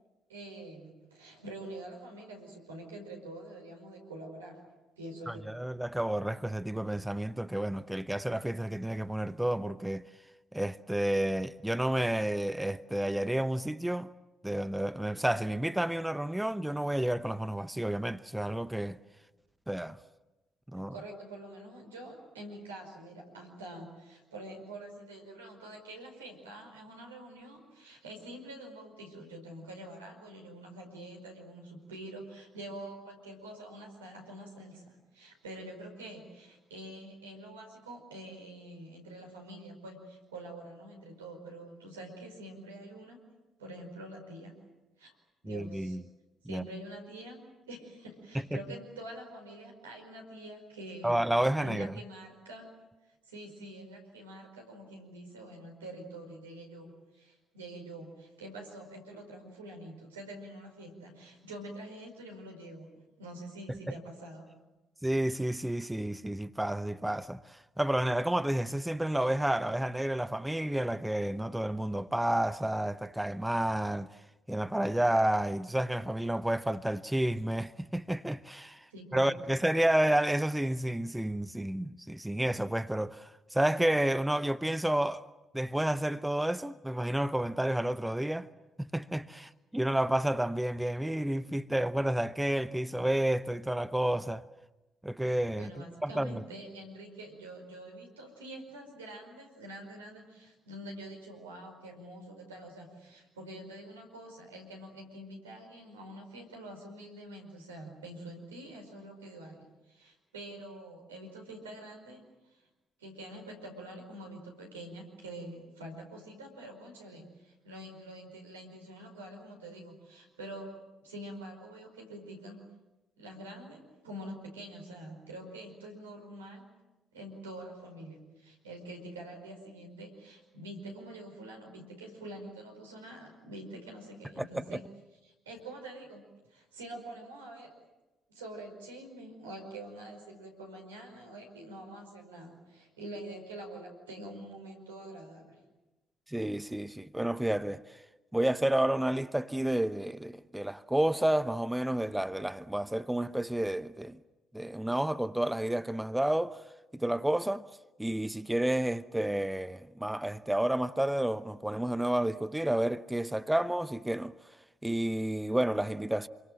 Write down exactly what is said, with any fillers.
eh, reunida a la familia, se supone que entre todos deberíamos de colaborar, pienso No, yo. yo de verdad que aborrezco ese tipo de pensamientos que bueno, que el que hace la fiesta es el que tiene que poner todo porque este, yo no me este, hallaría en un sitio de donde, o sea, si me invitan a mí a una reunión, yo no voy a llegar con las manos vacías, obviamente, eso es algo que, o sea, no. Correcto, por lo menos yo, en mi caso, mira, hasta, por, e- por decirte, yo te pregunto, ¿de qué es la fiesta? ¿Es una reunión? Es simple de un bautizo. Yo tengo que llevar algo, yo llevo una galleta, llevo unos suspiros, llevo cualquier cosa, una, sa- hasta una salsa. Pero yo creo que eh, es lo básico eh, entre la familia, pues, colaborarnos entre todos. Pero tú sabes que siempre hay una, por ejemplo, la tía. Dios, Y ya. siempre hay una tía. Creo que en todas las familias hay una tía La, que la oveja es la negra. que marca, sí, sí, es la que marca como quien dice, bueno, el territorio, llegué yo, llegué yo. ¿Qué pasó? Esto lo trajo fulanito, se terminó la fiesta. Yo me traje esto, yo me lo llevo. No sé si, si te ha pasado. Sí, sí, sí, sí, sí, sí pasa, sí pasa. No, pero en general, como te dije, esa siempre es la oveja, la oveja negra de la familia, la que no todo el mundo pasa, esta cae mal, y anda para allá, y tú sabes que en la familia no puede faltar el chisme. Sí, Pero bueno, ¿qué correcto. sería eso sin, sin, sin, sin, sin, sin eso? Pues, pero, ¿sabes que uno, yo pienso, después de hacer todo eso, me imagino los comentarios al otro día, y uno la pasa también bien, mire, viste, ¿te acuerdas de aquel que hizo esto y toda la cosa? Creo que, Bueno, creo que bastante. básicamente, Enrique, yo, yo he visto fiestas grandes, grandes, grandes, donde yo he dicho, wow, qué hermoso, qué tal, o sea, porque yo te digo una cosa, el que no, el que invita a alguien a una fiesta lo hace humildemente, o sea, pensó en ti, eso es lo que vale. Pero he visto fiestas grandes que quedan espectaculares, como he visto pequeñas, que falta cositas, pero cónchale, lo in- lo inte- la intención es lo que vale, como te digo. Pero, sin embargo, veo que critican las grandes como las pequeñas. O sea, creo que esto es normal en todas las familias. El criticar al día siguiente, viste cómo llegó fulano, viste que fulanito no puso nada, viste que no sé qué. Entonces, es como te digo, si nos ponemos a ver sobre el chisme o el que van a decir después mañana o X, no vamos a hacer nada. Y la idea es que la abuela tenga un momento agradable. Sí, sí, sí. Bueno, fíjate, voy a hacer ahora una lista aquí de, de- de- de las cosas, más o menos, de, la- de las, voy a hacer como una especie de, de- de una hoja con todas las ideas que me has dado y toda la cosa. Y si quieres, este, más, este, ahora más tarde lo- nos ponemos de nuevo a discutir, a ver qué sacamos y qué no. Y bueno, las invitaciones.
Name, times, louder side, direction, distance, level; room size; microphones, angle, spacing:
voice 1, 0.3-4.6 5.0-5.6 20.9-43.2 43.6-44.5 45.0-45.1 45.4-46.0 46.4-51.3 51.6-52.7 53.2-64.4 78.9-79.5 95.5-112.2 112.4-112.6 113.0-120.7 121.0-122.6 123.2-126.7 127.1-134.8 135.2-136.2 136.5-137.7 138.3-145.6, right 1 dB, 85° right, 5.1 m, -46 dB
voice 2, 5.3-10.0 10.5-14.1 14.4-19.0 19.7-20.0 20.7-20.9 45.4-46.0 46.5-46.6 48.5-48.6 51.0-51.9 65.0-74.1 74.5-78.9 79.1-85.3 85.5-88.5 88.8-94.4 95.0-95.7 96.0-96.4 134.4-134.8 146.3-148.0 148.3-154.2 154.5-156.6 156.9-157.6 158.0-164.3 164.8-166.3, right 1 dB, 10° right, 0.9 m, -30 dB
28.0 x 24.0 x 7.7 m
hypercardioid pair, 45°, 0 cm